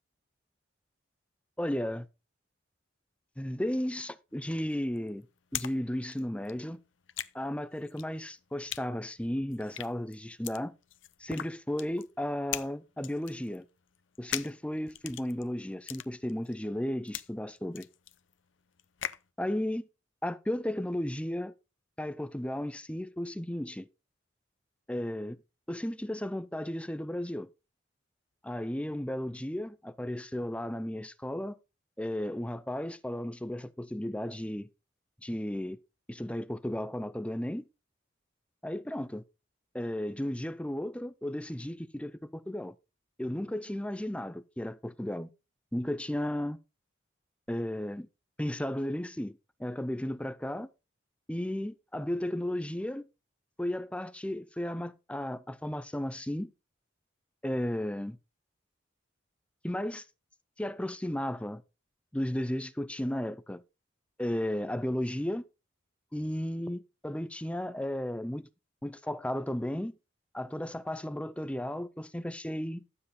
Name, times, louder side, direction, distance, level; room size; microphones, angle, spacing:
voice 1, 1.6-2.1 3.4-5.3 5.5-6.8 7.3-10.7 11.2-13.7 14.2-17.9 19.4-19.8 20.2-21.5 22.0-23.9 24.9-25.4 25.7-27.5 28.4-31.6 32.0-34.7 35.2-35.8 36.1-37.6 38.6-39.2 39.7-42.7 43.2-45.3 45.7-46.6 47.5-48.1 48.4-50.7 51.3-53.1 53.6-56.5 57.4-58.2 59.6-60.0 60.6-61.6 62.1-63.6 64.2-65.4 66.1-68.5 68.8-70.0 70.3-72.8, left 1 dB, 5° left, 0.6 m, -34 dB
sound 1, 4.3-5.8 6.0-19.3, left 11 dB, 75° left, 0.7 m, -41 dB
12.0 x 7.6 x 4.2 m
head